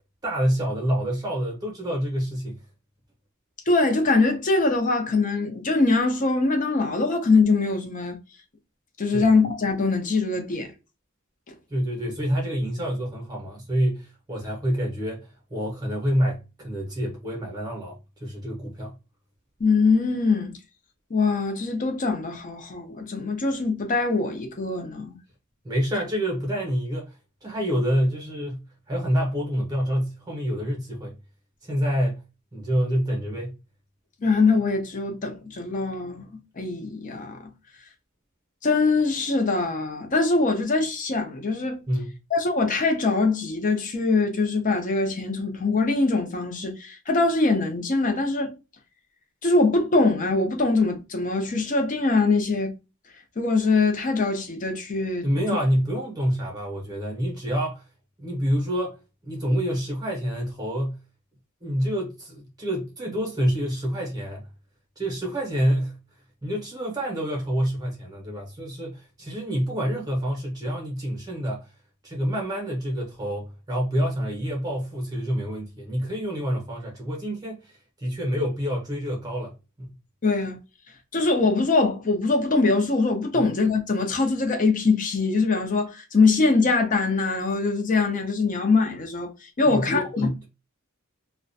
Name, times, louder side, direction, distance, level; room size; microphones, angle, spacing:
voice 1, 0.2-2.6 9.1-9.2 11.7-18.9 25.6-27.1 27.4-31.1 31.6-32.2 32.5-33.5 41.9-42.2 55.2-57.8 58.2-61.0 61.6-64.4 65.0-66.0 66.4-71.7 72.0-79.9 83.3-83.5 89.6-90.5, equal, 20° right, 0.8 m, -27 dB
voice 2, 3.7-8.2 9.0-10.7 19.6-20.5 21.1-25.2 34.2-37.5 38.6-41.8 42.3-48.6 49.4-52.7 53.4-55.3 80.2-80.6 81.1-90.3, left 3 dB, 35° left, 0.6 m, -23 dB
2.4 x 2.1 x 2.6 m
head